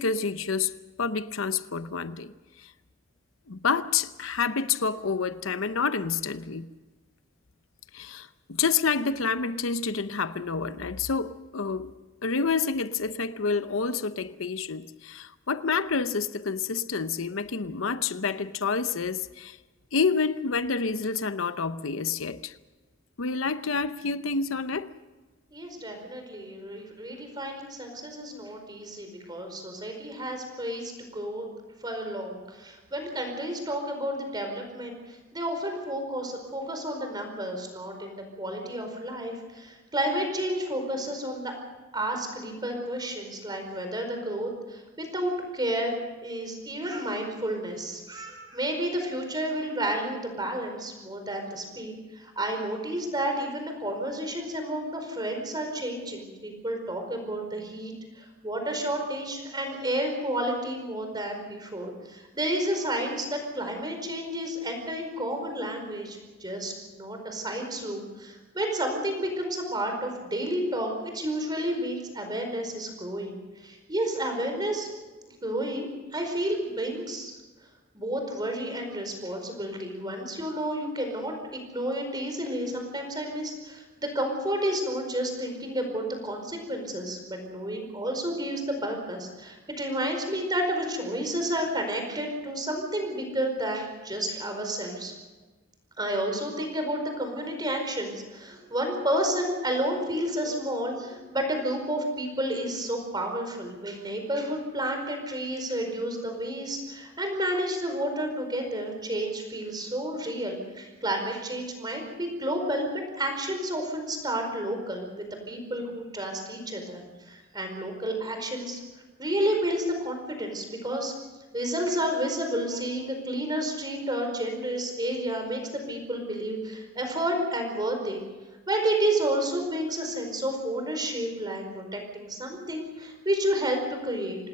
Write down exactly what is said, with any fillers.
because you chose public transport one day. But habits work over time and not instantly. Just like the climate change didn't happen overnight. So, uh, reversing its effect will also take patience. What matters is the consistency, making much better choices even when the results are not obvious yet. Would you like to add few things on it? Yes, definitely. Re- redefining success is not easy because society has praised growth for long. When countries talk about the development, they often focus focus on the numbers, not in the quality of life. Climate change focuses on the ask deeper questions like whether the growth without care is even mindfulness. Maybe the future will value the balance more than the speed. I notice that even the conversations among the friends are changing. People talk about the heat, water shortage, and air quality more than before. There is a science that climate change is entering common language, just not a science room. When something becomes a part of daily talk, it usually means awareness is growing. Yes, awareness growing, I feel, brings both worry and responsibility. Once you know you cannot ignore it easily, sometimes I miss the comfort is not just thinking about the consequences, but knowing also gives the purpose. It reminds me that our choices are connected to something bigger than just ourselves. I also think about the community actions. One person alone feels a small, but a group of people is so powerful. When neighborhood planted trees, reduce the waste, and manage the water together, change feels so real. Climate change might be global, but actions often start local with the people who trust each other. And local actions really builds the confidence because results are visible. Seeing a cleaner street or generous area makes the people believe effort and worthy. But it is also brings a sense of ownership, like protecting something which you help to create.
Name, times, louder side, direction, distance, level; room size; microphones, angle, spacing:
voice 1, 0.0-2.7 3.5-6.7 7.9-11.9 12.2-19.6 19.9-22.5 23.2-24.9, left 5 dB, 75° left, 0.8 m, -28 dB
voice 2, 25.5-31.4 31.8-41.5 41.9-45.9 46.2-74.9 75.4-77.3 77.9-95.1 96.0-118.8 119.2-121.1 121.5-128.2 128.7-134.4, right 1 dB, 20° right, 4.8 m, -31 dB
27.0 x 19.0 x 6.6 m
head